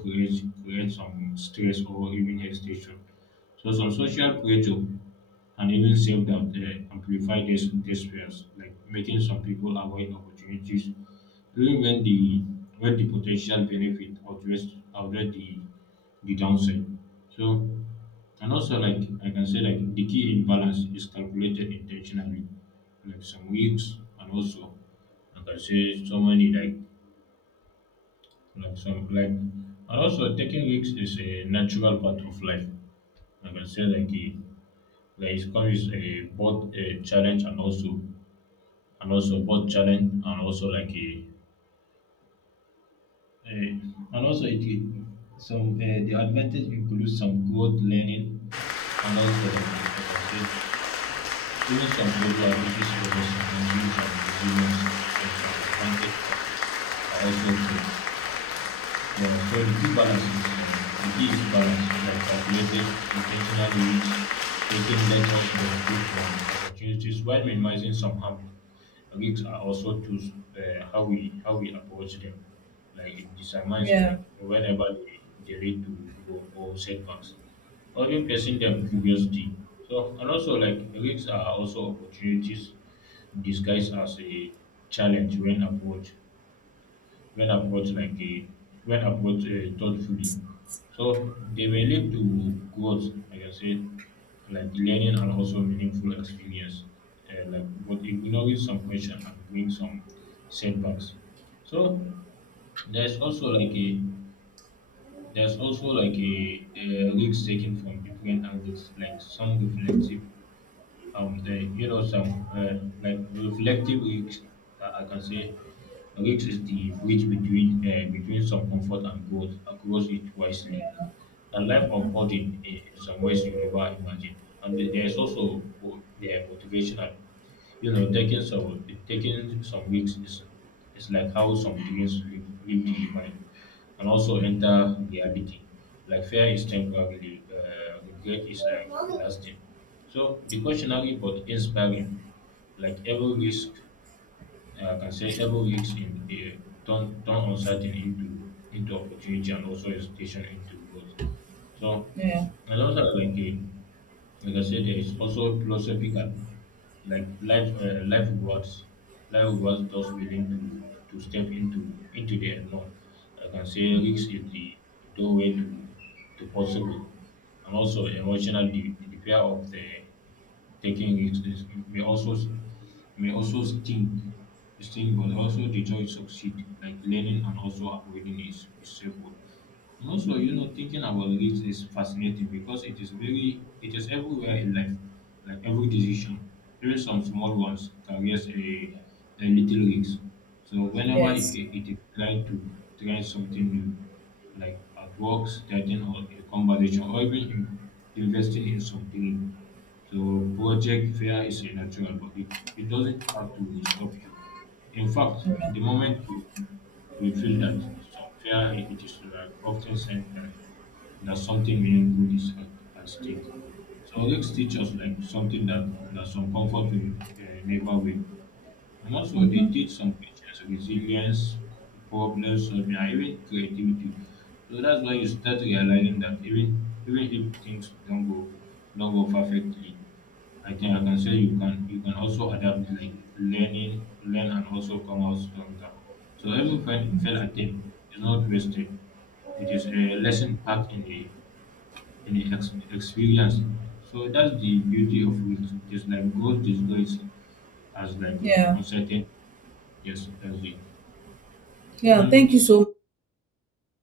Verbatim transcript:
create create some stress or even hesitation. So some social pressure and even self-doubt uh, amplify these, these fears, like making some people avoid opportunities even when the when the potential benefit outweighs outweigh the the downside. So and also like I can say like the key in balance is calculated intentionally. Like some weeks and also I can say so many like like some like and also taking risks is a natural part of life. I can say like a like it comes with a both a challenge and also and also both challenge and also like a, a and also it, it some uh, the advantage includes some growth learning and also like, I can say even some people are which is focused on building some resilience and some advantage are also true. Yeah, so the key balance is uh, the key is balance like calculated intentional use taking let us benefit from opportunities while minimizing some harm. Risks are also tools uh, how we how we approach them. Like it determines Yeah. like whenever they, they lead to grow or setbacks. Or even facing them curiosity. So and also like risks are also opportunities disguised as a challenge when approached when approached like a when approached uh, thoughtfully. So they may lead to growth, like I said, like learning and also meaningful experience. Uh, like but ignoring some question and bring some setbacks. So there's also like a there's also like a, a risk taken from different angles, like some reflective um the you know some uh, like reflective risk uh, I can say risk is the bridge between uh, between some comfort and growth across it wisely. And life unfolding in in some ways you never imagine. And there- there's also mo- the motivational. You know, taking some taking some risks is is like how some dreams leave, leave the mind and also enter reality. Like fear is temporary, uh, regret is like lasting. So the cautionary but inspiring, like every risk, uh, I can say every risk in uh, turn turn uncertain into into opportunity and also hesitation into growth. So Yeah. and also like a, like I said, there is also philosophical, like life uh, life rewards life rewards those willing to to step into into the unknown. I can say risk is the doorway to to possible, and also emotional the, the fear of the taking risks is, may also may also sting sting, but also the joy succeed, like learning and also avoiding is is safer. And also, you know, thinking about risk is fascinating because it is very, it is everywhere in life, like every decision, even some small ones carries a, a little risk. So whenever it, Yes. it is trying to try something new, like at work, starting or a conversation, or even in, investing in something. So project fear is a natural, but it, it doesn't have to stop you. In fact, Yeah. the moment you we feel that some fear it is like often said that, that something meaningful is at, at stake. So let's teach us like something that, that some comfort will uh, never will. And also they Mm-hmm. teach some patience, resilience, problem solving, and even creativity. So that's why you start realizing that even even if things don't go don't go perfectly, I think I can say you can you can also adapt like learning, learn and also come out stronger. So every fail, fail attempt is not wasted. It is a lesson packed in a in a ex- experience. So that's the beauty of it. It is like growth disguised as like Yeah. uncertain. Yes, that's it. Yeah. And Thank you so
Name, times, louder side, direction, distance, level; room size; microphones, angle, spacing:
voice 1, 0.0-3.0 3.6-5.1 5.6-15.9 16.2-22.6 23.0-24.9 25.3-26.9 28.5-32.9 33.4-34.6 35.2-38.2 39.0-41.4 43.4-48.6 49.0-50.7 51.7-56.4 57.1-58.0 59.1-72.4 72.9-75.2 75.5-77.4 77.9-82.7 83.0-84.5 84.9-86.2 87.3-90.6 90.9-94.0 94.5-96.9 97.3-100.1 100.5-101.2 101.7-102.2 102.8-104.3 105.3-110.3 111.1-114.5 114.8-121.0 121.5-127.2 127.6-130.5 130.9-135.8 136.0-139.6 140.1-142.3 142.8-143.8 144.7-151.2 151.8-152.1 152.7-153.8 154.4-156.6 157.0-158.8 159.3-162.9 163.4-164.7 165.1-167.2 167.6-170.2 170.8-174.5 174.8-179.6 180.0-185.2 185.4-186.5 186.8-189.1 189.4-190.3 190.7-194.1 194.5-199.7 200.1-204.6 204.9-206.9 207.2-210.6 211.2-213.5 214.1-218.4 218.6-218.7 219.0-228.6 228.9-230.1 230.6-239.2 239.6-241.4 242.3-247.4 247.9-249.2 250.0-250.9 252.1-252.6, left 5 dB, 85° left, 0.8 m, -27 dB
sound 1, 48.5-66.7, left 9 dB, 50° left, 0.4 m, -30 dB
voice 2, 73.8-74.2 105.1-105.3 109.0-109.2 109.9-110.1 111.0-111.1 120.7-121.1 123.2-123.8 124.7-125.2 138.6-139.2 151.2-151.3 152.2-152.5 163.9-164.0 191.1-191.3 202.5-202.6 203.8-203.9 205.5-205.7 207.1-207.7 213.1-213.7 219.3-219.7 237.1-237.3 239.4-239.9 248.4-248.8 252.0-252.8, right 5 dB, 25° right, 0.5 m, -23 dB
2.6 x 2.5 x 2.5 m
cardioid pair, 90°, 30 cm